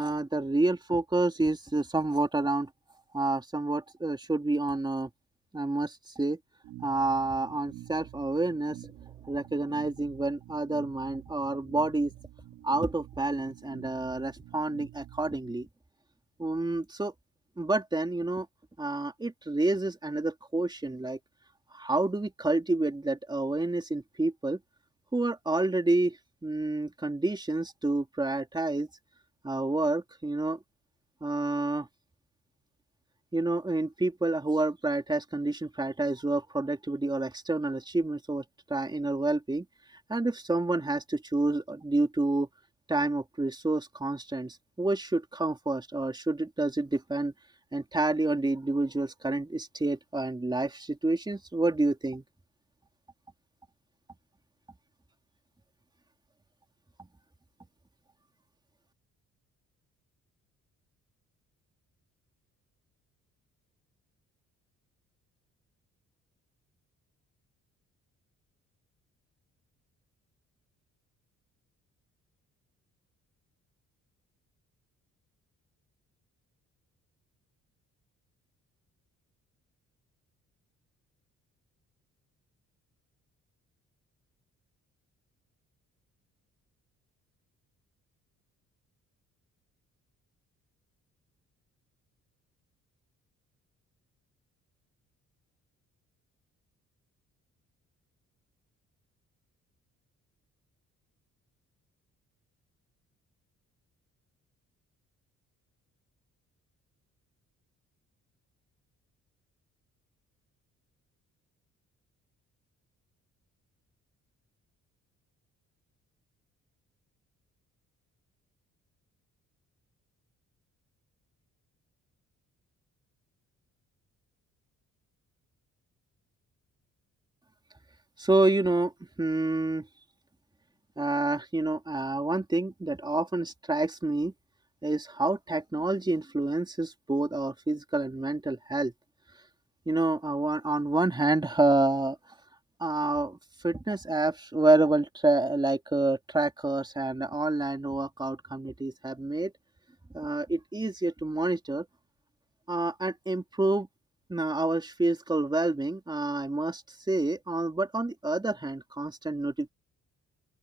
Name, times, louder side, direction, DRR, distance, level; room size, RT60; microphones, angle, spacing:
voice 1, 0.0-2.7 3.1-5.1 5.5-6.4 6.8-8.8 9.2-12.1 12.6-15.7 16.4-17.1 17.6-18.5 18.8-21.2 21.7-24.6 25.1-26.2 26.4-28.9 29.4-30.6 31.2-31.9 33.3-38.4 38.7-39.6 40.1-42.5 42.9-47.3 47.7-52.2 128.2-128.9 129.2-129.9 131.0-134.3 134.8-138.9 139.9-142.2 142.8-143.4 143.6-149.5 150.1-151.8 152.7-153.9 154.3-159.7, right 2 dB, 15° right, 3.2 m, -28 dB
sound 1, 6.6-15.6, right 14 dB, 85° right, 3.3 m, -48 dB
open air
cardioid pair, 90°, 30 cm